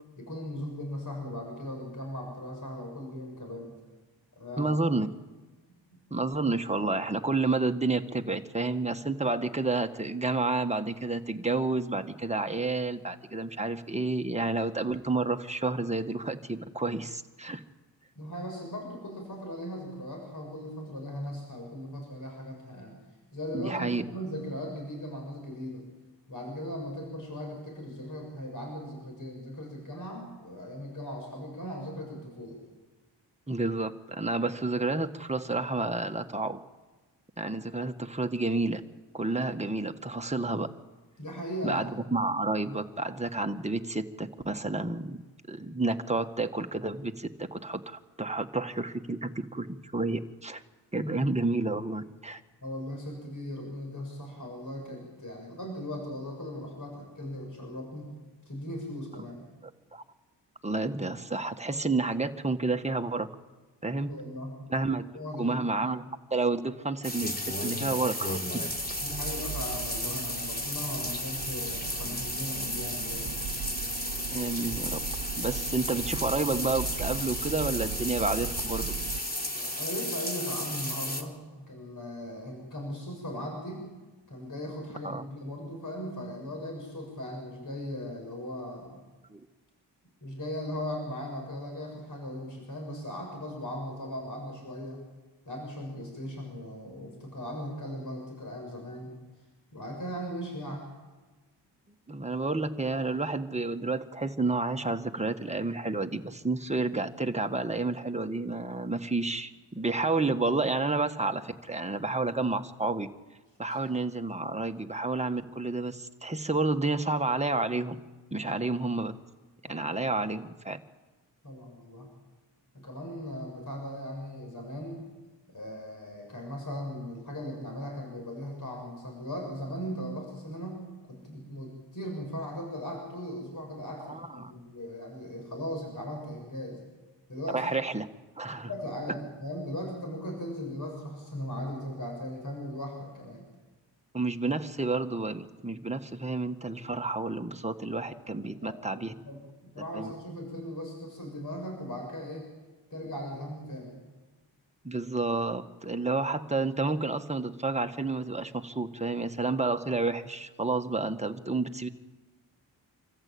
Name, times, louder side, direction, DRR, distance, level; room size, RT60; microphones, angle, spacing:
voice 1, 0.2-3.7 4.4-4.8 5.9-6.0 18.2-23.0 23.3-25.9 26.3-32.6 41.2-41.8 51.0-51.2 52.6-58.1 58.5-59.5 64.1-64.5 64.8-65.6 69.0-73.4 79.5-83.9 84.3-89.0 90.2-95.0 95.5-99.1 99.7-100.9 113.7-113.8 118.4-118.5 119.7-119.9 121.4-122.1 122.7-125.1 125.5-136.8 137.3-137.7 138.5-143.4 148.4-152.5 152.9-154.0, equal, 45° left, 2 dB, 7.1 m, -38 dB
voice 2, 4.6-5.1 6.1-17.6 23.5-24.0 33.5-36.6 37.4-38.8 39.1-40.7 41.6-45.2 45.5-50.6 50.9-52.4 59.6-60.0 60.6-63.3 63.8-64.1 64.7-65.1 65.4-66.0 66.3-68.6 74.3-75.0 75.4-78.9 85.0-85.2 89.3-89.5 102.1-113.1 113.6-118.0 118.3-119.1 119.7-120.8 134.1-134.5 137.5-138.1 138.4-138.7 144.1-149.1 149.9-150.1 154.8-161.9, right 3 dB, 15° right, 6 dB, 1.8 m, -30 dB
sound 1, 67.0-81.2, left 1 dB, 20° left, 3.5 m, -34 dB
Accelerating revving vroom, 68.7-79.2, right 10 dB, 60° right, 0.9 m, -39 dB
26.5 x 14.5 x 8.8 m, 1.2 s
supercardioid pair, 50°, 45 cm